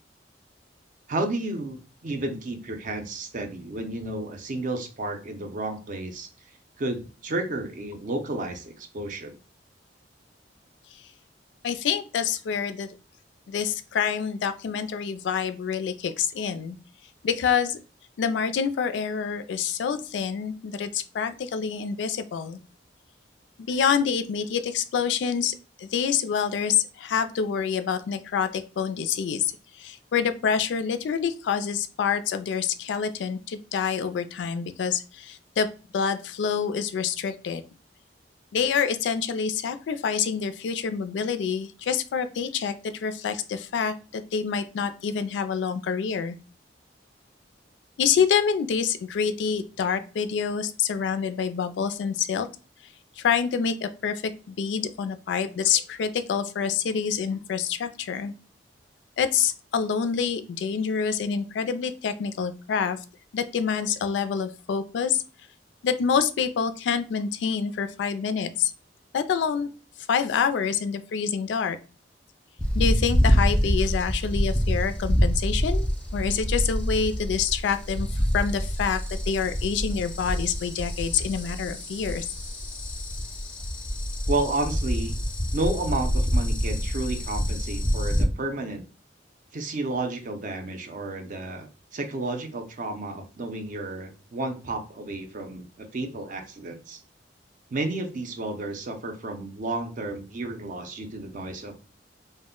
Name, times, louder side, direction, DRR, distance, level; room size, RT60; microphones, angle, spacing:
voice 1, 1.1-6.3 6.8-9.4 84.3-85.2 85.5-88.8 89.5-97.0 97.7-101.7, right 2 dB, 45° right, 4 dB, 0.5 m, -32 dB
voice 2, 11.6-12.9 13.5-16.8 17.2-17.8 18.2-22.6 23.6-29.5 29.8-35.7 35.9-37.6 38.5-46.4 48.0-52.5 53.2-58.3 59.2-63.0 63.3-65.2 65.8-68.7 69.1-69.7 70.1-71.8 72.7-82.3, left 6 dB, 75° left, 11 dB, 0.3 m, -27 dB
sound 1, 72.6-88.2, equal, 5° left, 0.4 m, -26 dB
2.1 x 2.0 x 3.6 m, 0.35 s
head